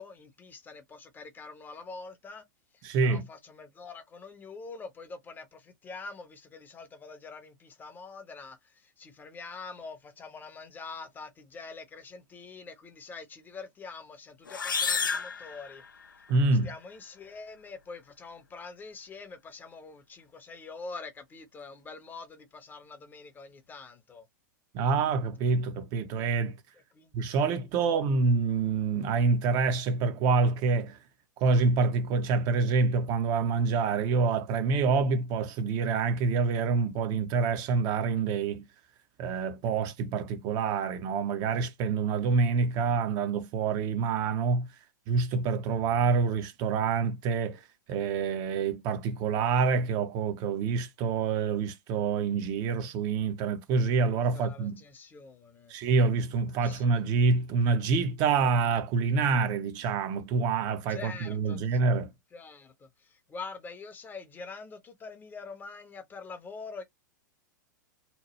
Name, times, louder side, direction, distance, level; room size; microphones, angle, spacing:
voice 1, 0.0-2.4 2.7-15.8 16.6-24.3 26.9-27.4 27.7-28.1 54.1-55.7 56.6-56.8 60.9-61.8 62.3-66.8, left 4 dB, 20° left, 0.6 m, -45 dB
voice 2, 2.8-3.2 16.3-16.7 24.7-26.6 27.1-31.0 31.4-38.6 39.2-44.7 45.1-47.6 47.9-54.8 55.7-62.1, right 4 dB, 40° right, 0.6 m, -27 dB
sound 1, 14.5-16.3, left 5 dB, 85° left, 0.5 m, -31 dB
2.9 x 2.1 x 2.9 m
figure-of-eight pair, 100°, 11 cm